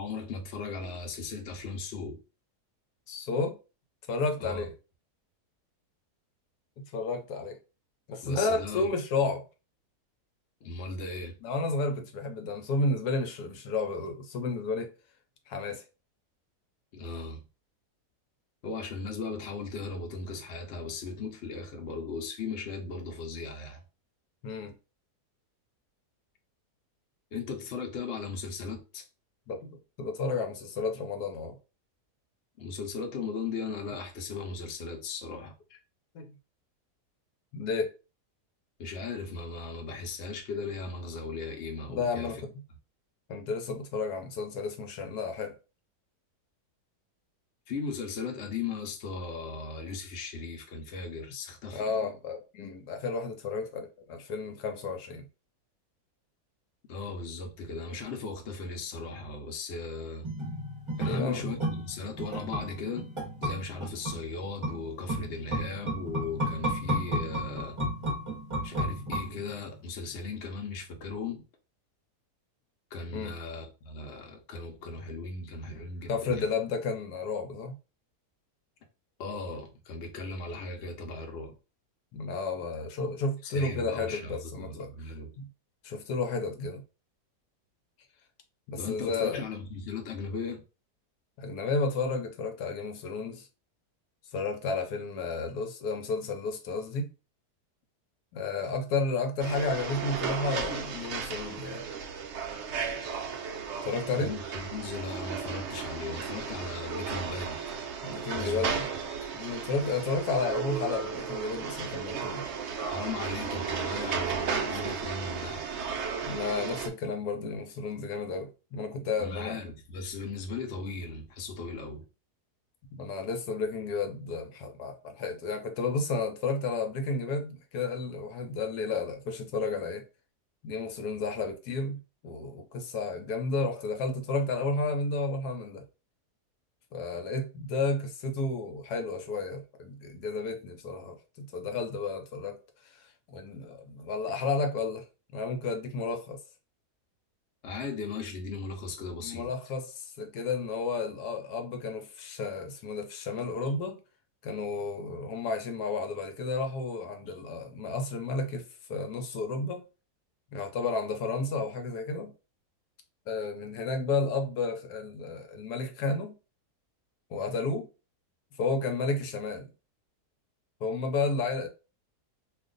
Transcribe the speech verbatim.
عمرك ما تتفرج على سلسلة أفلام سو؟ سو اتفرجت اه. عليه. اتفرجت عليه بس بس ده سو ده مش رعب. أمال ده إيه؟ ده وانا صغير كنتش بحب ده. سو بالنسبه لي مش مش رعب، سو بالنسبه لي حماسي. اه. هو عشان الناس بقى بتحاول تهرب وتنقذ حياتها بس بتموت في الآخر برضه، بس في مشاهد برضه فظيعة يعني. امم أنت بتتفرج طيب على مسلسلات؟ كنت بتفرج على مسلسلات رمضان اه. مسلسلات رمضان دي أنا لا أحتسبها مسلسلات الصراحة. ليه؟ مش عارف، ما ما, ما بحسهاش كده ليها مغزى وليها قيمة لا يا عم، وليها انا فكرة. كنت كنت لسه بتفرج على مسلسل اسمه الشرنقة حلو. في مسلسلات قديمة يا اسطى، يوسف الشريف كان فاجر بس اختفى. اه ب- اخر واحد اتفرجت عليه كان ألفين وخمسة وعشرين. اه بالظبط كده، انا مش عارف هو اختفى ليه الصراحة، بس آه، كان عامل شوية تقريبا. مسلسلات ورا بعض كده، زي مش عارف الصياد وكفر دلهاب، وكان في آه، مش عارف ايه كده مسلسلين كمان مش فاكرهم. كان امم آه، آه، كانوا كانوا حلوين كانوا حلوين جدا كفر يعني. دلاب ده كان رعب صح؟ اه كان بيتكلم على حاجة كده تبع الرعب، اه شو- شفت له سحر كده بقى حتت بس ما وشعوذة اتفرج- وأعمال. شفت له حتت كده طب بس انت ما بتتفرجش زي على مسلسلات أجنبية؟ أجنبية. بتفرج اتفرجت على جيم اوف ثرونز، اتفرجت على فيلم لوست، مسلسل لوست قصدي. آه، اكتر اكتر حاجه عجبتني بصراحه جيم اوف ثرونز يعني. اتفرجت جيم عليه. اوف ثرونز لا ما اتفرجتش عليه، انا اتفرجت على بريكنج باد، بريكنج هاوس اوف باد. كاردز. اتفرجت اتفرجت على اول حلقه من بريكنج باد بس ما كملتوش. حرام عليك، انت ضايع وذوقك عنه ده. ما نفس الكلام برضه، جيم اوف ثرونز جامد قوي. انا كنت انا انا عارف بس بالنسبة لي طويل، حاسه طويل قوي. انا لسه بريكنج باد ما لحقته يعني. كنت ببص، انا اتفرجت على بريكنج باد كده، قال واحد قال لي لا لا خش اتفرج على ايه، جيم اوف ثرونز احلى بكتير و- وقصه جامده. رحت دخلت اتفرجت على اول حلقه من ده واول حلقه من ده، فلقيت ده قصته حلوة شوية، جذبتني بصراحة. دخلت بقى اتفرجت. وإن- ولا أحرق لك ولا أنا ممكن أديك ملخص. عادي ماشي، اديني ملخص كده بسيط. ملخص كده إن هو الأب كانوا في الش... اسمه ده في الشمال أوروبا. كانوا هم عايشين مع بعض، بعد كده راحوا عند القصر الملكي في نص أوروبا، يعتبر عند فرنسا أو حاجة زي كده. آه، من هناك بقى الأب الملك خانه وقتلوه، فهو كان ملك الشمال. فهم بقى العيلة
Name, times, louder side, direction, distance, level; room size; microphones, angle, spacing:
voice 1, 0.0-2.2 4.4-4.7 8.2-8.9 10.6-11.3 16.9-17.5 18.6-23.8 27.3-29.0 32.6-35.6 38.8-42.4 47.7-51.8 56.9-60.3 61.0-63.1 63.4-67.8 68.6-71.4 72.9-76.5 79.2-81.5 83.4-85.4 88.8-90.6 104.2-107.6 108.3-108.7 112.9-115.7 119.2-122.1 147.6-149.5, left 4 dB, 55° left, 0.8 m, -37 dB
voice 2, 3.1-3.6 4.1-4.7 6.9-7.6 8.1-9.5 11.4-14.9 15.5-15.8 24.4-24.7 29.5-31.6 36.1-36.3 37.5-37.9 41.9-42.5 43.3-45.5 51.7-55.2 61.0-61.5 73.1-73.3 76.1-77.8 82.1-85.5 85.8-86.8 88.7-89.4 91.4-93.5 94.3-97.1 98.3-101.8 103.8-104.3 108.0-108.9 109.3-112.5 116.2-119.6 122.9-130.0 130.6-135.8 136.9-145.1 145.3-146.4 149.2-154.0 154.4-159.8 160.5-162.3 163.3-166.3 167.3-167.9 168.6-169.7 170.8-171.7, left 3 dB, 75° left, 1.1 m, -32 dB
sound 1, 60.2-69.8 70.1-70.2, equal, 20° right, 0.9 m, -33 dB
sound 2, 99.4-116.9, right 6 dB, 85° right, 0.6 m, -34 dB
2.5 x 2.4 x 3.7 m
omnidirectional pair, 1.7 m